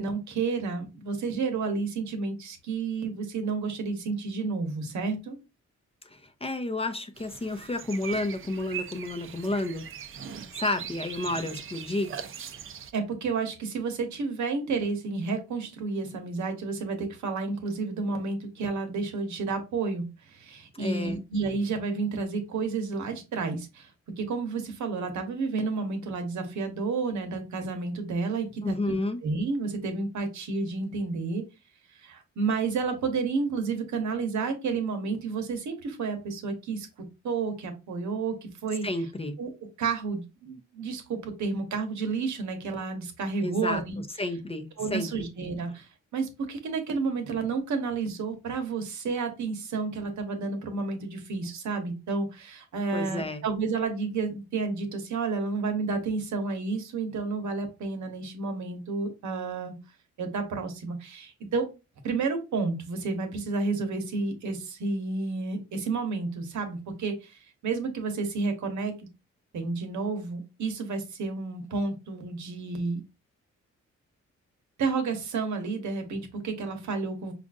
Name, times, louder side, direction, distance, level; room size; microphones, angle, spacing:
voice 1, 0.0-5.4 12.9-23.9 24.2-29.0 29.2-31.4 32.0-36.9 37.2-38.9 39.4-39.5 39.8-44.0 44.8-59.7 60.2-61.7 62.0-69.1 69.5-73.0 74.8-77.3, right 4 dB, 75° right, 1.0 m, -31 dB
voice 2, 6.1-9.8 10.6-12.1 20.7-21.2 28.6-29.2 38.8-39.4 43.4-43.8 44.2-45.3 52.9-53.4, left 2 dB, 20° left, 0.5 m, -31 dB
sound 1, 7.2-12.9, right 8 dB, 45° right, 0.5 m, -40 dB
5.2 x 2.5 x 2.4 m
cardioid pair, 85°, 29 cm